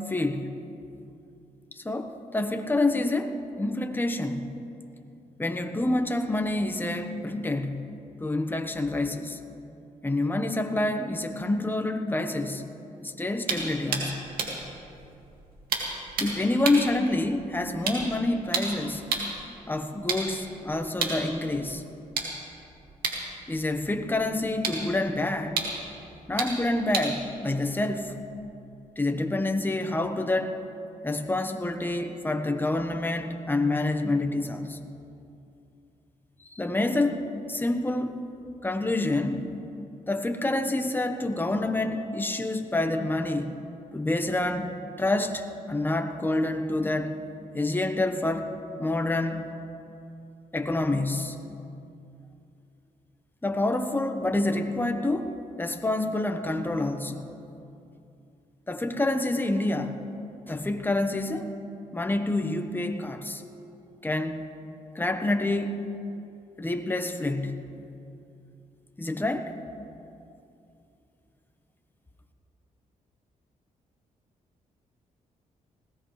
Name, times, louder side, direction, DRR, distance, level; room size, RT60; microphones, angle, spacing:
voice 1, 0.1-0.6 1.7-4.6 5.4-7.9 8.2-9.4 10.0-12.6 13.0-14.2 16.2-19.0 19.7-21.8 23.5-25.6 26.3-28.2 29.0-30.6 31.0-34.8 36.5-38.3 38.6-39.5 40.1-43.5 43.9-47.2 47.5-48.5 48.8-49.5 50.5-51.4 53.4-55.3 55.6-57.3 58.7-60.0 60.5-61.5 61.9-63.4 64.0-64.4 64.9-65.8 66.6-67.6 69.0-69.5, left 2 dB, 15° left, 6 dB, 1.2 m, -27 dB
sound 1, 13.5-19.4 19.9-28.4, right 4 dB, 85° right, 2.2 m, -34 dB
20.0 x 17.5 x 3.3 m, 2.6 s
supercardioid pair, 65°, 15 cm